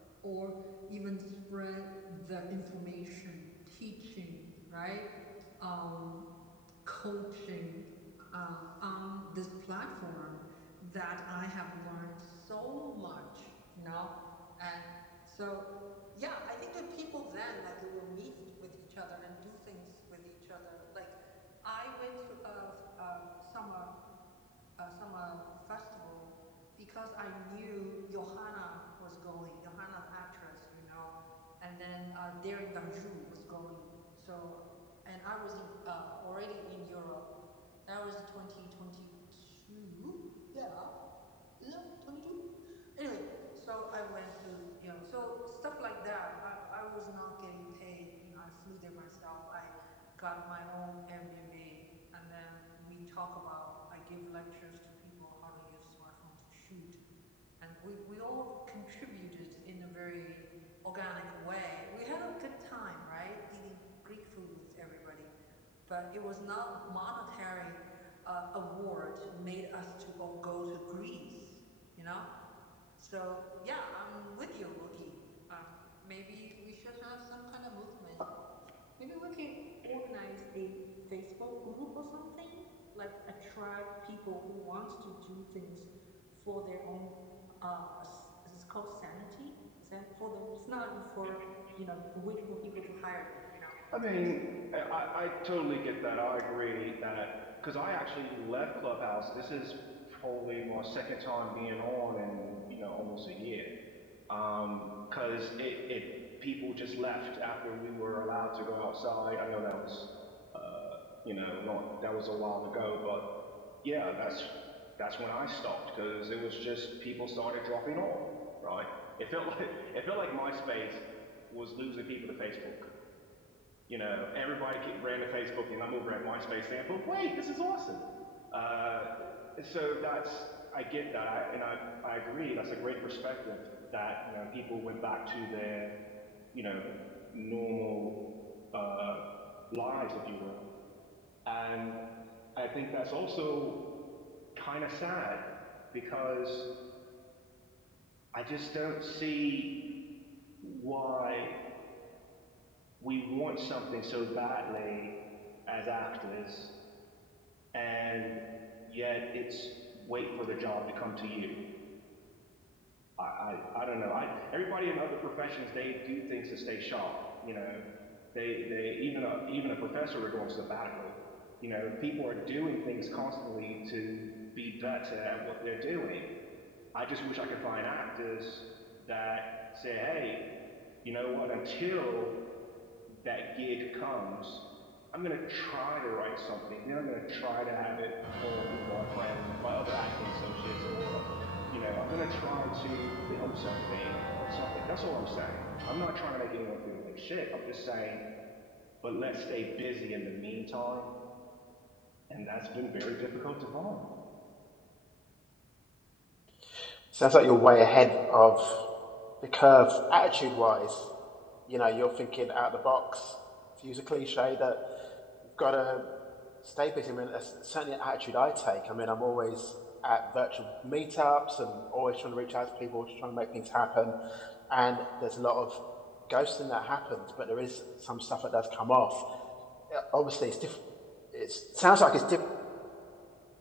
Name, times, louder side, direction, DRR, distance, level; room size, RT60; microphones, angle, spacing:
voice 1, 0.2-0.6 0.9-5.1 5.6-6.3 6.9-7.9 8.2-14.1 14.6-14.9 15.3-15.7 16.1-21.1 21.6-23.9 24.8-26.3 26.8-31.1 31.6-34.6 35.0-37.3 37.9-40.2 40.5-40.9 41.6-43.3 43.6-51.9 52.1-56.9 57.6-60.5 60.8-65.3 65.9-71.6 72.0-72.3 73.0-75.2 75.5-78.3 79.0-79.6 79.8-80.8 81.1-85.8 86.5-87.1 87.6-89.5 89.8-94.2, right 1 dB, 60° right, 3 dB, 1.3 m, -45 dB
voice 2, 93.6-94.4 94.7-97.3 97.6-99.7 100.1-103.7 104.3-106.1 106.4-110.1 110.5-113.2 113.8-114.5 115.0-118.2 118.6-118.9 119.2-121.0 121.5-122.9 123.9-128.0 128.5-129.3 129.6-130.4 130.7-133.6 133.9-135.9 136.5-136.9 137.3-138.1 138.7-139.3 139.7-140.6 141.5-142.0 142.6-143.7 144.6-145.5 145.9-146.7 148.3-149.7 150.6-151.6 153.0-155.1 155.7-156.7 157.7-158.4 158.9-161.6 163.2-167.8 168.3-171.1 171.6-174.3 174.6-176.3 176.9-178.6 179.1-179.5 179.7-180.4 181.0-182.3 183.1-184.6 185.1-191.2 191.7-195.6 195.8-198.2 199.0-201.0 202.3-204.0, right 1 dB, 30° right, 3 dB, 1.0 m, -37 dB
sound 1, 188.2-196.1, right 1 dB, 90° right, 1.0 m, -40 dB
voice 3, 206.6-208.9 209.4-211.0 211.7-213.3 213.8-214.8 215.6-216.0 216.8-219.7 220.0-225.8 226.3-229.2 229.9-230.8 231.3-232.4, left 1 dB, 5° left, 6 dB, 0.4 m, -28 dB
10.0 x 9.5 x 6.2 m, 2.6 s
head